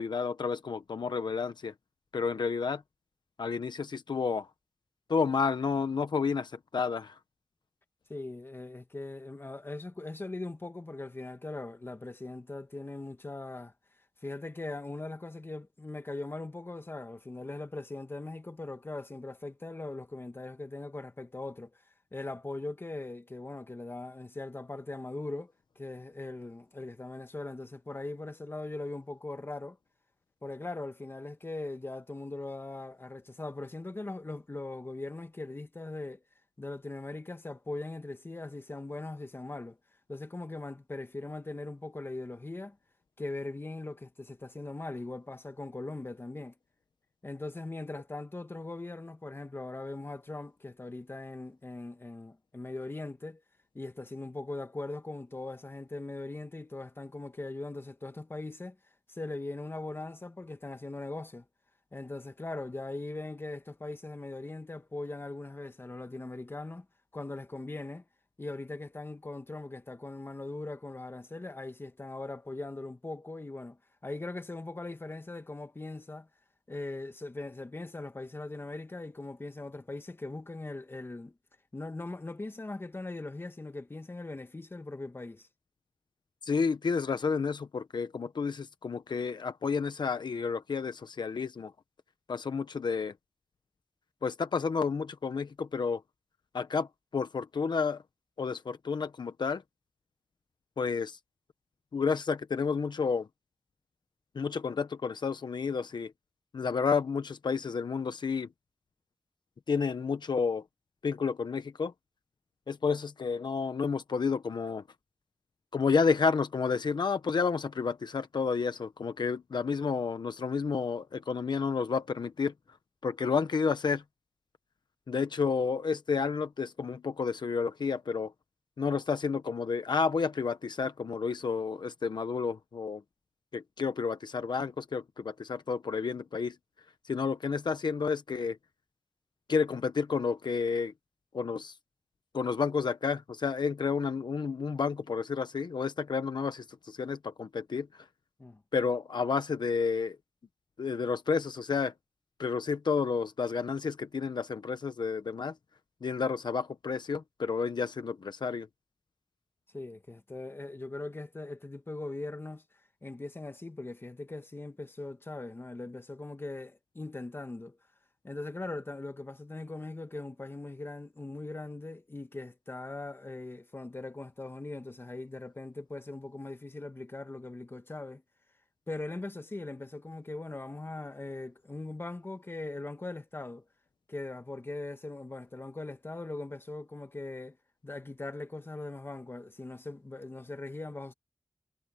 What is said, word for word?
otra vez como tomó relevancia, pero en realidad al inicio sí estuvo, estuvo mal, no, no fue bien aceptada. Sí, eh, es que eh, eso, eso lidia un poco porque al final, claro, la presidenta tiene mucha... Fíjate que una de las cosas que yo- me cayó mal un poco, o sea, al final es la presidenta de México, pero claro, siempre afecta lo- los comentarios que tenga con respecto a otro. El apoyo que, que, bueno, que le da en cierta parte a Maduro, que es el, el que está en Venezuela. Entonces, por ahí, por ese lado, yo lo vi un poco raro. Porque claro, al final es que ya todo el mundo lo ha, ha rechazado, pero siento que los, los- los gobiernos izquierdistas de, de Latinoamérica se apoyan entre sí, así sean buenos, así sean malos. Entonces como que man- prefieren mantener un poco la ideología que ver bien lo que este- se está haciendo mal. Igual pasa con Colombia también. Entonces, mientras tanto, otros gobiernos, por ejemplo, ahora vemos a Trump que está ahorita en, en- en- en Medio Oriente y está haciendo un poco de acuerdos con toda esa gente de Medio Oriente y todos están como que ayudando. Entonces, todos estos países se le viene una bonanza porque están haciendo negocios. Entonces, claro, ya ahí ven que estos países de Medio Oriente apoyan algunas veces a los latinoamericanos cuando les conviene. Y ahorita que están con Trump, que está con mano dura con los aranceles, ahí sí están ahora apoyándolo un poco. Y bueno, ahí creo que se ve un poco la diferencia de cómo piensa eh, se, pi- se piensa en los países de Latinoamérica y cómo piensan otros países que buscan el, el- no, no, no piensan más que todo en la ideología, sino que piensan en el beneficio del propio país. Sí, tienes razón en eso, porque como tú dices, como que apoyan esa ideología de socialismo. Pasó mucho de, pues está pasando mucho con México, pero acá por fortuna o desfortuna como tal, pues gracias a que tenemos mucho, mucho contacto con Estados Unidos y la verdad muchos países del mundo sí tienen mucho vínculo con México. Es por eso es que no, no hemos podido como, como ya dejarnos, como decir, no, pues ya vamos a privatizar todo y eso, como que la mismo, nuestro mismo economía no nos va a permitir, porque lo han querido hacer. De hecho, este Arnold es como un poco de su ideología, pero no lo está haciendo como de, ah, voy a privatizar como lo hizo este Maduro, o que quiero privatizar bancos, quiero privatizar todo por el bien del país, sino lo que él está haciendo es que quiere competir con lo que, con los, con los bancos de acá. O sea, él creó una- un, un banco, por decirlo así, o está creando nuevas instituciones para competir, Mm. pero a base de, de, de los precios, o sea, reducir todas los, las ganancias que tienen las empresas de, de más, y en darlos a bajo precio, pero él ya siendo empresario. Sí, es que este, eh, yo creo que este, este tipo de gobiernos empiezan así, porque fíjate que así empezó Chávez, ¿no? Él empezó como que intentando. Entonces, claro, ta- lo que pasa también con México es que es un país muy gran, muy grande y que está eh, frontera con Estados Unidos, entonces ahí de repente puede ser un poco más difícil aplicar lo que aplicó Chávez. Pero él empezó así, él empezó como que, bueno, vamos a eh, un banco que, el Banco del Estado, que ah, ¿por qué debe ser un, bueno, está el Banco del Estado? Luego empezó como que a quitarle cosas a los demás bancos, si no se, no se regían bajo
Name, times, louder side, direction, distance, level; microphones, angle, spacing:
voice 1, 0.0-1.7 2.1-2.8 3.4-4.5 5.1-7.2 86.4-91.7 92.3-93.1 94.2-96.0 96.5-98.0 98.4-99.6 100.8-101.2 101.9-103.3 104.3-106.1 106.5-108.5 109.7-110.6 111.0-111.9 112.7-114.8 115.7-122.5 123.0-124.0 125.1-128.3 128.8-133.0 133.5-136.6 137.0-138.6 139.5-140.9 141.3-141.8 142.3-148.1 148.7-150.2 150.8-151.9 152.4-155.5 156.0-158.7, left 5 dB, 70° left, 1.0 m, -30 dB
voice 2, 8.1-13.7 14.2-21.8 22.1-29.8 30.4-36.2 36.6-39.8 40.1-42.8 43.2-46.5 47.2-53.4 53.7-58.8 59.1-61.4 61.9-66.8 67.1-68.0 68.4-76.3 76.7-81.3 81.7-85.5 148.4-148.6 159.7-162.6 163.0-167.8 168.2-178.2 178.9-183.6 184.1-187.6 187.8-191.1, left 2 dB, 30° left, 1.6 m, -40 dB
wide cardioid pair, 90°, 8 cm